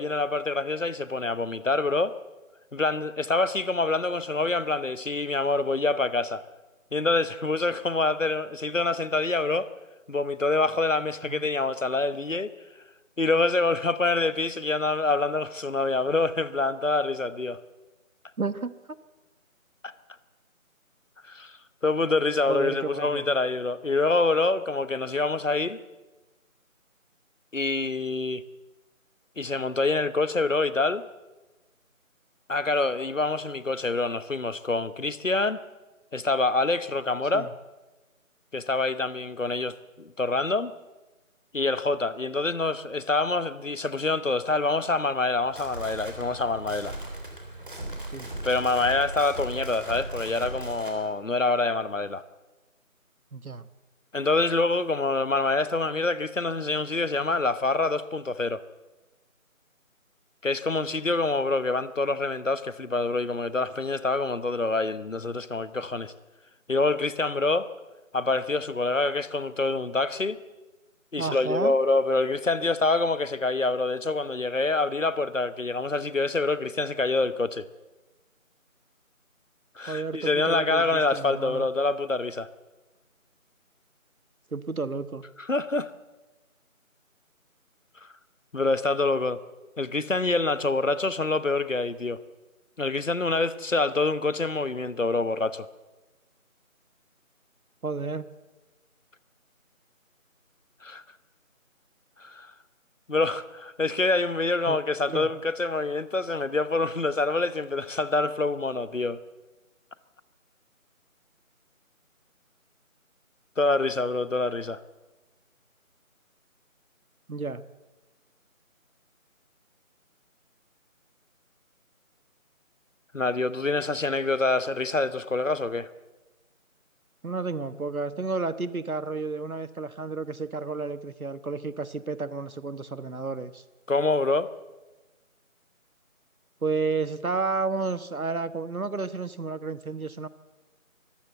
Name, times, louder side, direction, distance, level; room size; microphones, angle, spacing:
voice 1, 0.0-2.1 2.7-6.4 6.9-9.7 10.1-12.5 13.2-17.6 19.8-19.9 21.2-25.8 27.5-28.4 29.4-31.0 32.5-35.6 36.1-37.5 38.5-40.7 41.5-46.9 48.4-52.2 54.1-58.6 60.4-66.1 66.7-67.7 68.1-70.4 71.1-77.6 79.8-82.5 85.4-85.9 88.0-88.1 88.5-89.4 89.8-92.2 92.8-95.7 100.8-101.0 102.2-102.5 103.1-109.2 113.6-114.8 123.1-125.9 133.9-134.5, left 3 dB, 65° left, 1.1 m, -26 dB
voice 2, 18.4-18.7 22.5-23.3 37.3-37.5 48.1-48.3 53.3-53.7 71.2-71.7 79.8-81.7 84.5-85.2 97.8-98.3 104.7-104.8 105.1-105.3 117.3-117.6 127.2-133.6 136.6-140.3, right 4 dB, 85° right, 1.3 m, -31 dB
sound 1, 45.3-51.0, right 1 dB, 40° right, 3.4 m, -38 dB
23.0 x 14.5 x 8.0 m
figure-of-eight pair, 175°, 41 cm